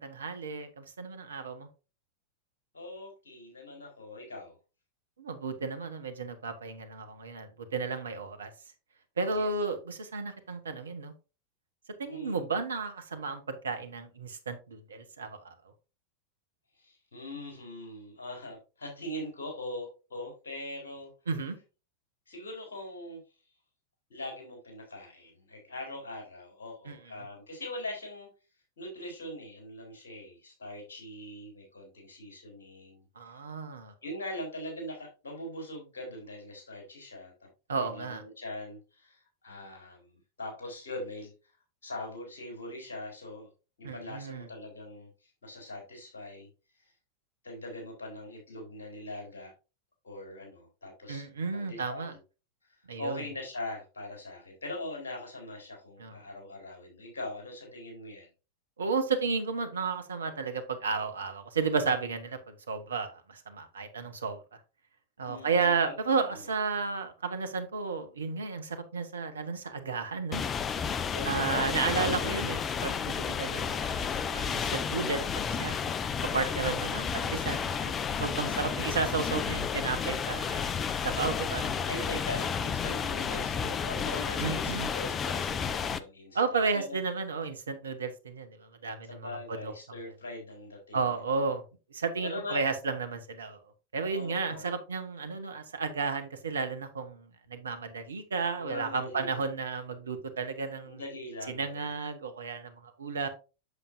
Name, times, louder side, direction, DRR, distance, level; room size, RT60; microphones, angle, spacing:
voice 1, 0.0-1.7 5.2-8.5 9.2-11.1 12.0-15.5 21.3-21.6 26.9-27.0 33.2-33.9 37.7-38.2 43.8-44.5 51.1-52.1 52.9-53.2 56.0-56.1 58.8-64.4 65.2-70.4 71.2-75.2 75.6-75.9 76.3-77.8 78.2-81.9 84.4-84.9 86.3-89.7 90.9-91.6 91.9-93.6 93.9-101.0 101.5-103.3, right 4 dB, 70° right, 8 dB, 1.2 m, -33 dB
voice 2, 2.7-4.6 9.3-9.5 12.0-12.5 16.8-21.1 22.3-23.2 24.1-28.3 28.8-33.5 34.0-37.5 37.8-41.3 41.8-43.5 43.8-46.5 47.4-49.5 50.0-51.3 51.5-52.2 52.7-58.3 65.2-66.5 71.1-72.0 78.4-79.0 81.8-87.0 89.0-91.2 92.2-92.6 94.1-94.7 98.6-99.5 100.8-101.9, left 1 dB, 65° left, 1 dB, 4.0 m, -42 dB
sound 1, 70.3-86.0, left 6 dB, 25° left, 0.6 m, -32 dB
8.1 x 7.0 x 2.6 m, 0.31 s
figure-of-eight pair, 90°, 0 cm